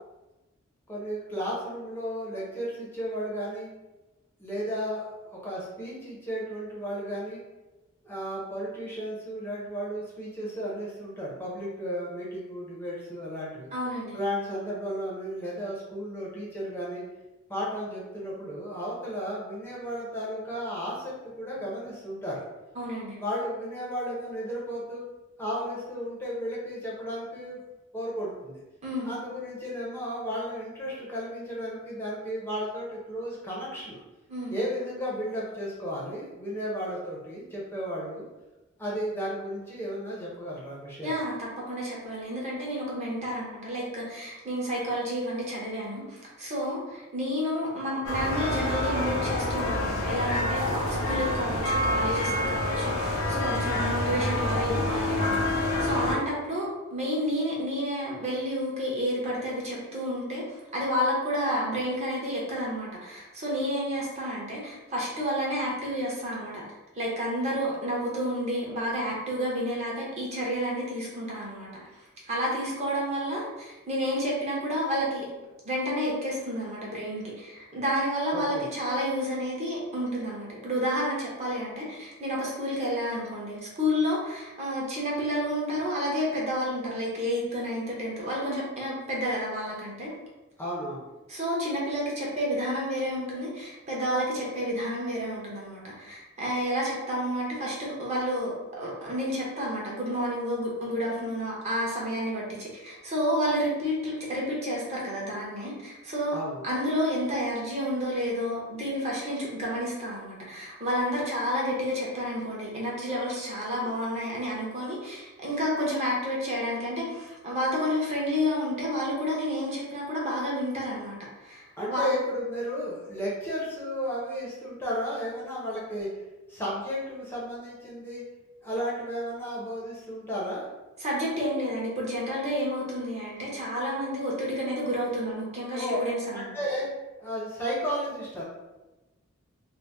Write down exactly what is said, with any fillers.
కొన్ని క్లాస్ రూమ్లో లెక్చర్స్ ఇచ్చేవాళ్ళు కానీ, లేదా ఒక స్పీచ్ ఇచ్చేటువంటి వాళ్ళు కానీ, పొలిటీషియన్స్ ఇలాంటి వాళ్ళు స్పీచెస్ అందిస్తుంటారు. పబ్లిక్ మీటింగ్, డిబేట్స్ అలాంటివి. అవునండి. అలాంటి సందర్భంలో లేదా స్కూల్లో టీచర్ కానీ పాఠం చెప్తున్నప్పుడు అవతల వినేవాళ్ళ తాలూకా ఆసక్తి కూడా గమనిస్తుంటారు. అవునండి. వాళ్ళు వినేవాళ్ళేమో నిద్రపోతూ ఆవలిస్తూ ఉంటే వీళ్ళకి చెప్పడానికి బోర్ కొడుతుంది. హ్మ్. అందు గురించినేమో వాళ్ళ ఇంట్రెస్ట్ కలిగించడానికి దానికి వాళ్ళతోటి క్లోజ్ కనెక్షన్ హ్మ్. ఏ విధంగా బిల్డప్ చేసుకోవాలి వినేవాళ్ళతోటి చెప్పేవాళ్ళు, అది దాని గురించి ఏమన్నా చెప్పగలరా విషయాలు? యాహ్! తప్పకుండా చెప్పగలను. ఎందుకంటే నేనొక మెంటార్ అనమాట. లైక్ నేను సైకాలజీ ఇవన్నీ చదివాను. సో, నేను మన ప్లాన్‌ని జనరల్‌గా ఇన్వైట్ చేస్తూ ఉంటాను. ఎలా అంటే స్కూల్‌కి కావచ్చు, కాలేజెస్‌కి కావచ్చు. సో, వాళ్ళకి మోటివేషన్ బాగా ఇవ్వాలి అని. సో, అలాంటప్పుడు మెయిన్ నేనే నేనే వెళ్ళి ఊకే ఏది పడితే అది చెప్తూ ఉంటే అది వాళ్ళకి కూడా బ్రెయిన్‌కనేది ఎక్కదనమాట. సో, నేనేం చేస్తా అంటే ఫస్ట్ వాళ్ళని యాక్టివ్ చేస్తా అనమాట. లైక్ అందరూ నవ్వుతూ ఉండి బాగా యాక్టివ్‌గా వినేలాగా ఈ చర్యలన్నీ తీసుకుంటా అనమాట. అలా తీసుకోవడం వల్ల నేనేం చెప్పినా కూడా వాళ్ళకి వెంటనే ఎక్కేస్తుందనమాట బ్రెయిన్‌కి. దానివల్ల ఓకే. వాళ్ళకి చాలా యూజ్ అనేది ఉంటుందనమాట. ఇప్పుడు ఉదాహరణ చెప్పాలి అంటే నేనొక స్కూల్‌కి వెళ్ళాననుకోండి. స్కూల్‌లో ఆహ్, చిన్న పిల్లలు ఉంటారు. అలాగే పెద్దవాళ్ళు ఉంటారు. లైక్ ఎయిత్, నైన్త్, టెన్త్ వాళ్ళు కొంచెం ఆహ్, పెద్ద కదా వాళ్ళకంటే. అవును. సో, చిన్న పిల్లలకి చెప్పే విధానం వేరే ఉంటుంది. పెద్దవాళ్ళకి చెప్పే విధానం వేరే ఉంటుందనమాట. ఆహ్, ఎలా చెప్తాము అంటే ఫస్ట్ వాళ్ళు ఆహ్, నేను చెప్తా అనమాట. గుడ్ మార్నింగో, గు గుడ్ ఆఫ్టర్‌నూనో ఆ సమయాన్ని పట్టించి. సో, వాళ్ళు రిపీట్ రిపీట్ చేస్తారు కదా దాన్నే. సో, అవును. అందులో ఎంత ఎనర్జీ ఉందో లేదో దీన్ని ఫస్ట్ నేను చు గమనిస్తా అనమాట. వాళ్ళందరూ చాలా గట్టిగా చెప్పారనుకోండి, ఎనర్జీ లెవెల్స్ చాలా బావున్నాయి అని అనుకోని ఇంకా కొంచెం యాక్టివేట్ చేయడానికి అంటే వాళ్ళతో కొంచెం ఫ్రెండ్లీగా ఉంటే వాళ్ళు కూడా నేనేం చెప్పినా కూడా బాగా వింటారనమాట. అంటే వా ఇప్పుడు మీరు లెక్చర్స్ అవి ఇస్తుంటారా? ఏమైనా వాళ్ళకి సబ్జెక్ట్‌కి సంబంధించింది అలాంటివేమన్నా బోధిస్తుంటారా? సబ్జెక్ట్ ఏం లేదండి. ఇప్పుడు జనరల్‌గా ఏమవుతుంది అంటే చాలా మంది ఒత్తిడికనేది గురవుతున్నారు. ముఖ్యంగా ఓహ్! స్టూడెంట్స్ అనమాట. అంటే ఆహ్, సైకాలజిస్ట్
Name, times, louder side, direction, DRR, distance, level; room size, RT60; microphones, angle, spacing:
voice 1, 0.9-3.7 4.4-7.4 8.0-13.7 14.1-17.0 17.5-22.4 23.2-25.0 25.4-27.6 27.9-28.6 29.1-34.0 34.5-38.3 38.8-41.2 78.3-78.7 90.6-91.1 106.3-106.6 121.8-126.1 126.5-128.2 128.6-130.7 135.7-136.0 136.3-136.9 137.2-138.4, equal, 10° left, -6 dB, 0.6 m, -33 dB
voice 2, 13.7-14.2 22.8-23.2 28.8-29.1 34.3-34.6 41.0-60.4 60.7-66.6 67.0-71.8 72.3-75.2 75.6-90.1 91.3-98.5 98.8-106.4 106.6-122.0 131.0-136.5, equal, 35° right, -4 dB, 0.7 m, -30 dB
sound 1, 48.0-56.1, left 1 dB, 90° left, 0.6 m, -27 dB
2.6 x 2.0 x 3.3 m, 1.1 s
head